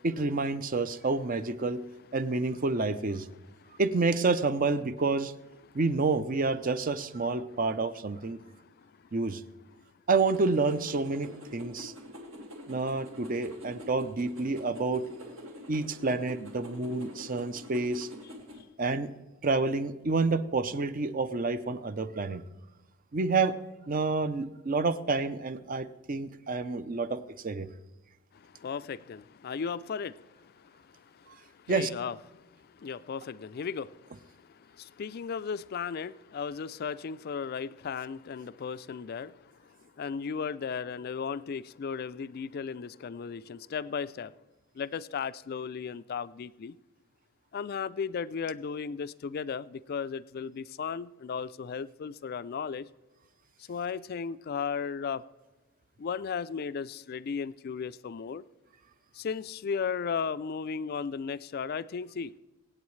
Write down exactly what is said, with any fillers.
It reminds us how magical and meaningful life is. It makes us humble because we know we are just a small part of something huge. I want to learn so many things uh, today and talk deeply about each planet, the moon, sun, space, and traveling, even the possibility of life on other planet. We have a lot of time, and I think I am a lot of excited. Perfect then. Are you up for it? Hey, Yes. uh, yeah, perfect then. Here we go. Speaking of this planet, I was just searching for a right plant and the person there, and you are there, and I want to explore every detail in this conversation step by step. Let us start slowly and talk deeply. I'm happy that we are doing this together because it will be fun and also helpful for our knowledge. So I think our uh, one has made us ready and curious for more. Since we are uh, moving on the next chart, I think see.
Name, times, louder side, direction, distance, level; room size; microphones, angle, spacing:
voice 1, 0.0-1.8 2.1-3.3 3.8-5.3 5.7-8.4 9.1-9.4 10.1-11.9 12.7-15.0 15.7-18.1 18.8-19.1 19.4-22.4 23.1-23.5 23.9-27.7 31.7-31.9, right 3 dB, 40° right, 0.6 m, -29 dB
voice 2, 8.4-8.9 28.3-32.2 32.6-44.3 44.8-46.8 47.5-52.9 53.7-55.2 56.0-58.4 59.1-62.3, left 6 dB, 45° left, 0.3 m, -36 dB
sound 1, 10.3-18.6, left 1 dB, 70° right, 2.1 m, -46 dB
24.0 x 8.5 x 3.2 m
head